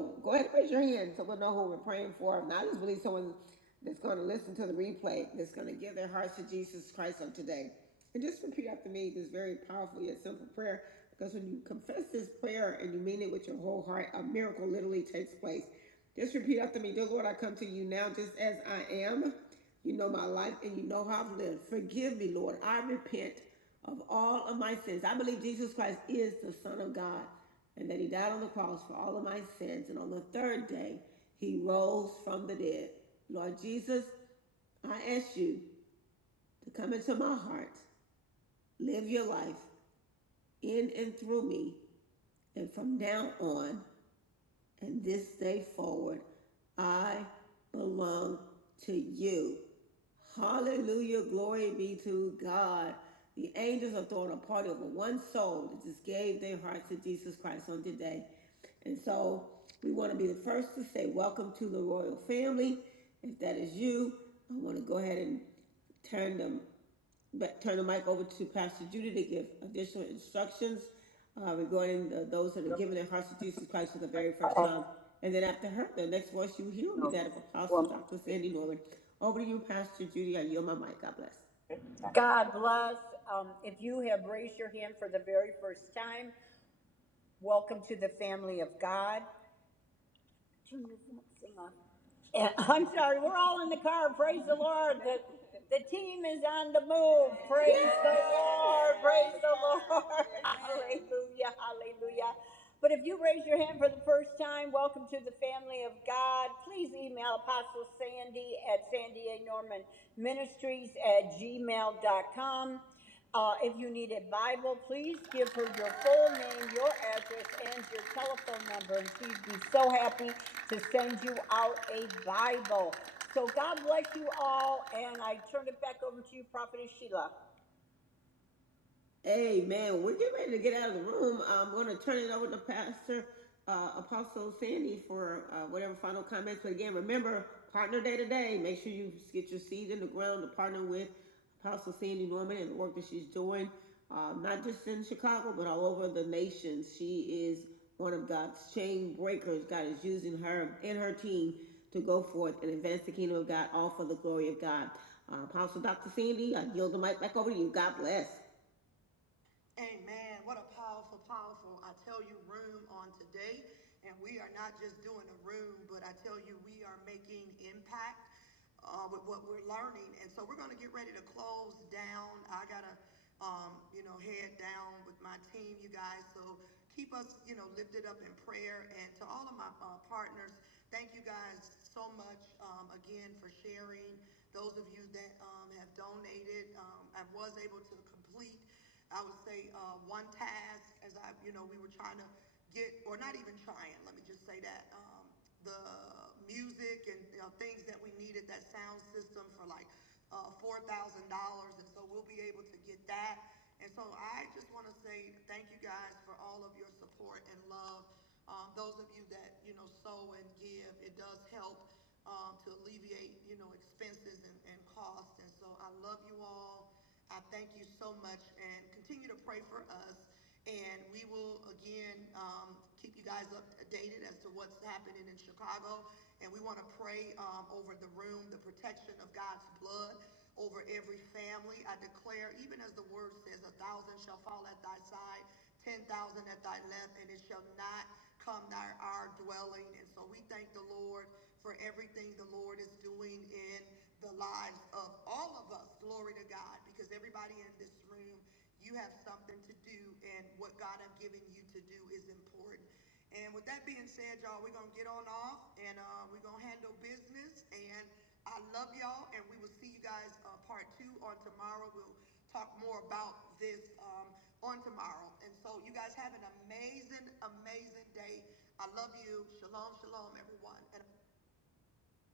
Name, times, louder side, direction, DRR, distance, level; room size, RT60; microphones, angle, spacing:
voice 1, 0.0-3.3 3.8-7.7 8.1-19.3 19.8-23.3 23.8-27.3 27.8-31.0 31.4-32.9 33.3-34.1 34.8-35.6 36.7-37.8 38.8-39.6 40.6-41.7 42.6-43.8 44.8-46.2 46.8-47.3 47.7-48.4 48.8-49.6 50.2-53.0 53.4-58.2 58.8-59.4 59.8-62.8 63.2-64.2 64.5-65.4 66.0-66.6 67.3-70.9 71.4-74.8 75.2-78.0 78.3-78.8 79.2-81.4 97.7-98.7 129.2-133.2 133.7-137.4 137.7-141.1 141.6-143.7 144.1-147.6 148.0-151.5 151.9-158.3, right 2 dB, 20° right, 5 dB, 1.6 m, -36 dB
voice 2, 74.2-74.7 77.0-77.1 77.7-77.9 81.7-83.0 83.3-86.3 87.4-89.3 90.7-91.7 92.3-95.2 95.7-102.3 102.8-109.8 110.2-112.8 113.0-122.9 123.3-127.3, equal, 5° left, 5 dB, 2.0 m, -33 dB
Cheering / Applause, 115.0-125.4, right 9 dB, 75° right, 3.3 m, -44 dB
voice 3, 159.8-271.0, right 5 dB, 50° right, 7 dB, 4.0 m, -49 dB
27.5 x 23.0 x 9.4 m, 0.90 s
cardioid pair, 80°, 47 cm